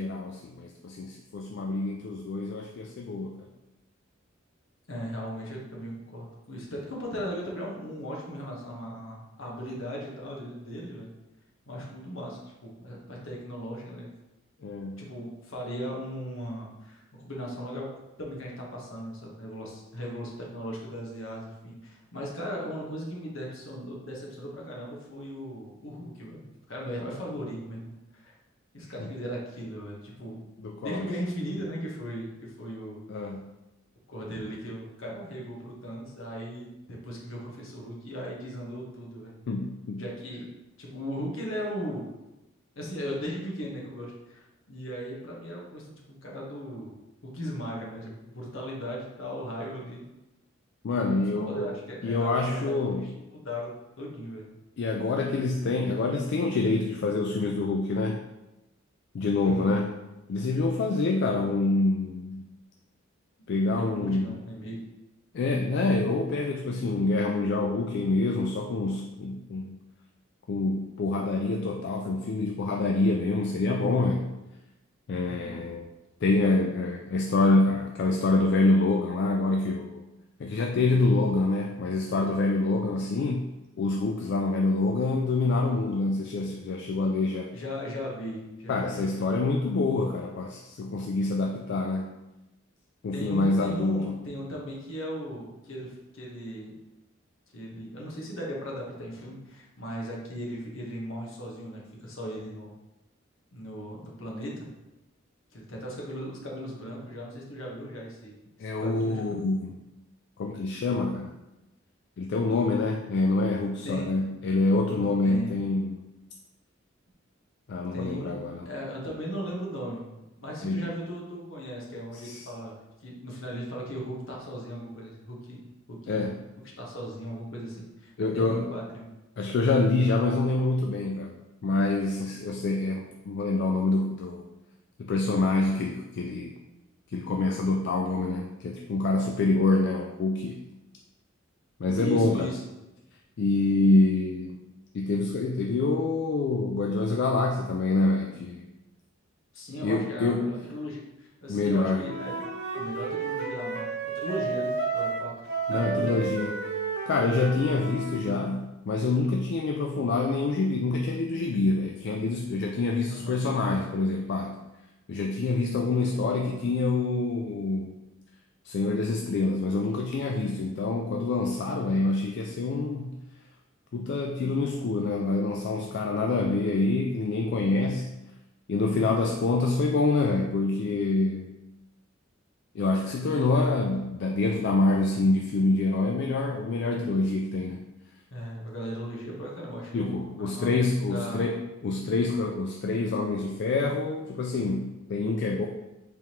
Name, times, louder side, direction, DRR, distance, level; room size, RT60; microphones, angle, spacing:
voice 1, 0.0-3.4 14.6-15.1 29.0-29.1 30.6-31.1 33.1-33.5 39.5-40.0 50.8-51.8 52.0-53.1 54.8-58.2 59.1-60.0 60.3-62.4 63.5-64.4 65.3-69.8 70.5-74.3 75.1-75.9 76.2-80.0 80.4-83.5 83.8-87.5 88.7-92.1 93.0-94.2 108.6-109.8 110.4-111.4 112.2-116.1 117.7-118.7 120.6-120.9 122.2-122.5 126.1-126.4 128.2-128.7 129.4-134.5 135.0-136.5 137.1-140.6 141.8-142.5 143.4-148.6 149.8-150.5 151.5-152.2 155.7-156.5 157.1-164.6 165.1-168.0 168.7-173.1 173.9-178.1 178.7-181.6 182.7-187.8 189.9-191.6 191.8-195.7, left 3 dB, 60° left, 2 dB, 0.3 m, -26 dB
voice 2, 4.9-11.1 11.7-14.1 15.0-17.9 18.2-28.3 28.7-30.4 30.8-33.0 34.1-39.3 40.0-40.5 40.8-42.1 42.7-46.9 47.2-50.0 51.3-53.7 54.0-54.5 59.4-59.7 63.5-64.8 75.3-75.5 87.5-89.2 93.1-96.7 97.5-102.7 103.5-104.7 105.5-109.4 113.8-114.3 114.7-114.8 115.2-115.6 117.9-118.4 118.6-126.3 126.8-129.0 142.0-142.6 149.5-152.4 152.7-156.4 163.1-163.3 188.3-190.8 191.1-191.5, equal, 75° left, -2 dB, 1.1 m, -37 dB
Wind instrument woodwind instrument, 152.0-158.3, right 4 dB, 55° right, 0.9 m, -32 dB
4.5 x 3.5 x 2.9 m, 0.98 s
head